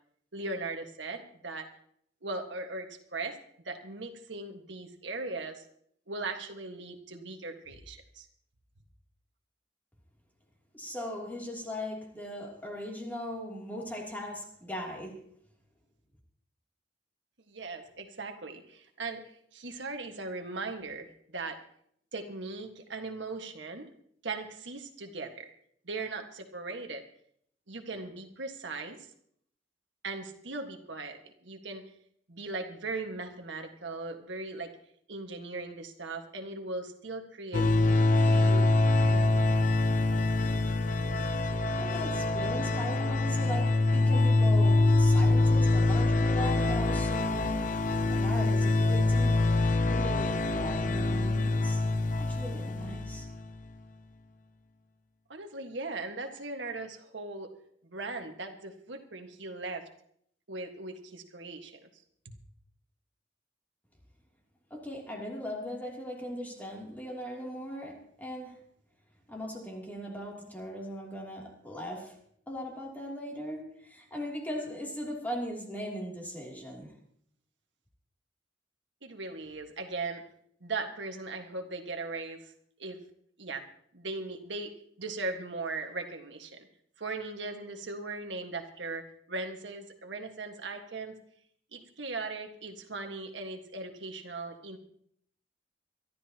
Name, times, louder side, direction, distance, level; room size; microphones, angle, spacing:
voice 1, 0.3-1.7 2.2-3.4 3.6-5.6 6.1-8.3 17.5-19.2 19.5-21.6 22.1-23.9 24.2-25.5 25.8-27.0 27.7-29.1 30.0-31.2 31.4-31.8 32.3-34.7 35.1-37.7 38.3-39.3 55.3-57.5 57.8-59.8 60.5-61.7 62.2-62.3 79.0-80.2 80.6-82.5 82.8-83.0 83.4-83.6 83.9-84.7 85.0-86.7 87.0-91.2 91.7-94.8, right 3 dB, 80° right, 1.6 m, -38 dB
voice 2, 10.7-15.2 41.8-49.5 49.9-51.8 52.2-53.3 64.7-68.6 69.3-72.2 72.5-76.9, equal, 10° left, 2.9 m, -39 dB
sound 1, 37.5-53.5, left 2 dB, 45° left, 0.8 m, -25 dB
24.5 x 12.5 x 2.9 m
head